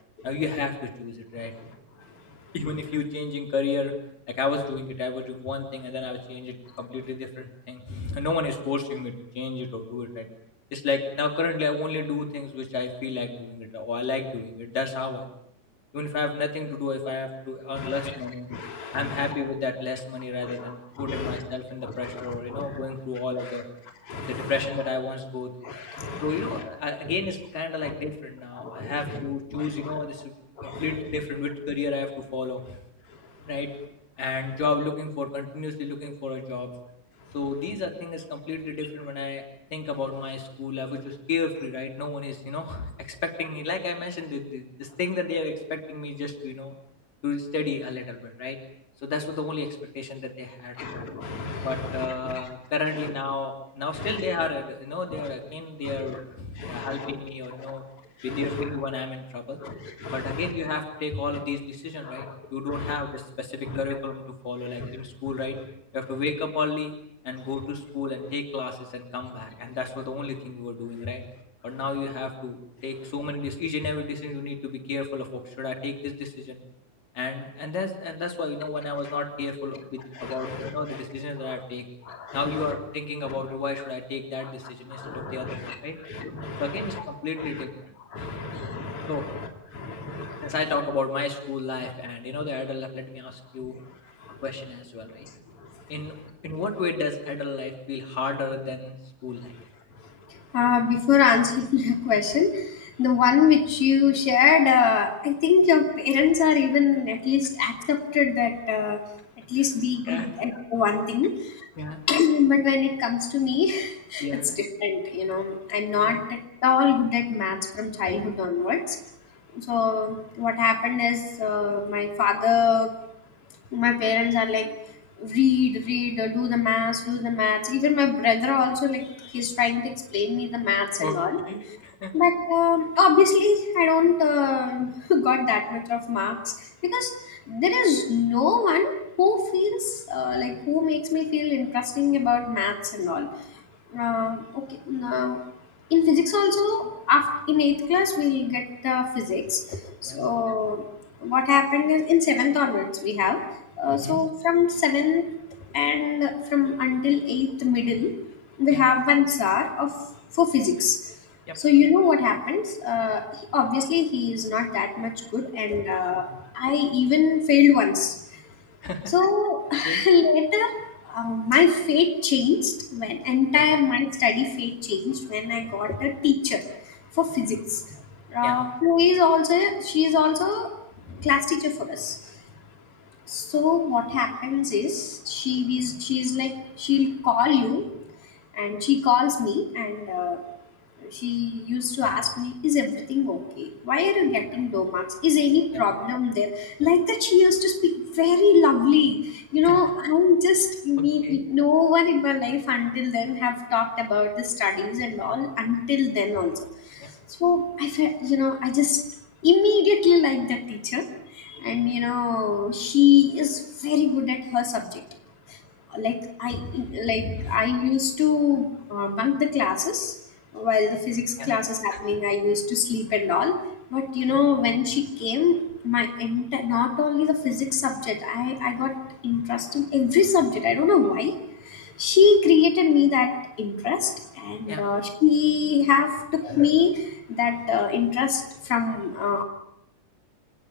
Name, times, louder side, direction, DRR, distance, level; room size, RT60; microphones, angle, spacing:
voice 1, 0.2-1.5 2.5-3.9 4.4-10.3 10.7-15.3 15.9-18.5 18.9-23.6 24.2-25.5 26.2-30.3 30.6-32.8 33.5-33.7 34.2-36.7 37.3-39.4 39.7-46.7 47.2-48.6 49.0-51.1 51.6-57.8 58.2-59.6 60.1-65.6 65.9-66.9 67.2-71.2 71.6-72.6 72.8-76.6 77.1-81.8 82.3-86.0 86.6-88.4 89.1-89.3 90.4-93.8 94.4-95.3 95.9-96.1 96.4-99.0 99.2-99.6 109.6-109.7 110.0-110.3 111.8-112.0 114.2-114.6 116.0-116.2 118.1-118.2 131.0-132.1 149.7-149.8 150.0-150.2 153.8-154.2 158.7-158.8 161.5-161.6 165.7-165.8 166.1-166.4 168.8-169.1 169.8-170.0 173.5-173.7 175.9-176.0 178.4-178.6 181.0-181.3 199.6-199.8 201.2-201.4 205.2-205.4 207.0-207.1 216.5-217.6 221.4-221.5 221.9-222.0 224.3-224.4 234.7-234.8, left 4 dB, 70° left, 4 dB, 4.9 m, -31 dB
voice 2, 17.7-18.1 18.5-19.4 20.4-20.7 21.0-21.4 21.8-22.8 24.1-24.5 25.6-26.4 27.8-27.9 28.6-29.0 29.5-29.9 30.6-30.9 50.8-52.4 54.0-54.2 55.1-55.2 55.9-56.0 56.6-57.2 58.2-58.4 59.6-60.5 62.0-62.3 62.7-62.9 63.7-63.8 64.8-64.9 80.2-81.0 81.4-81.6 82.1-82.4 83.3-83.4 84.9-85.8 86.1-87.0 87.4-87.6 88.1-90.5 94.2-94.4 100.5-109.0 109.5-111.7 112.1-119.0 119.5-122.9 123.7-124.8 125.2-131.4 132.1-138.9 139.2-143.3 143.9-145.4 145.9-149.6 150.0-150.8 151.2-153.4 153.8-155.3 155.7-158.1 158.6-160.0 160.3-161.0 161.5-166.3 166.5-168.4 169.1-170.8 171.0-178.0 178.3-180.7 181.2-182.3 183.3-187.9 188.5-190.4 191.0-206.6 206.9-207.1 207.4-209.0 209.4-211.0 211.3-215.0 215.5-215.6 215.9-220.1 220.5-223.6 223.9-229.0 229.2-231.4 231.6-239.4, left 7 dB, 45° left, 4 dB, 3.6 m, -23 dB
27.5 x 19.0 x 9.1 m, 0.72 s
omnidirectional pair, 4.0 m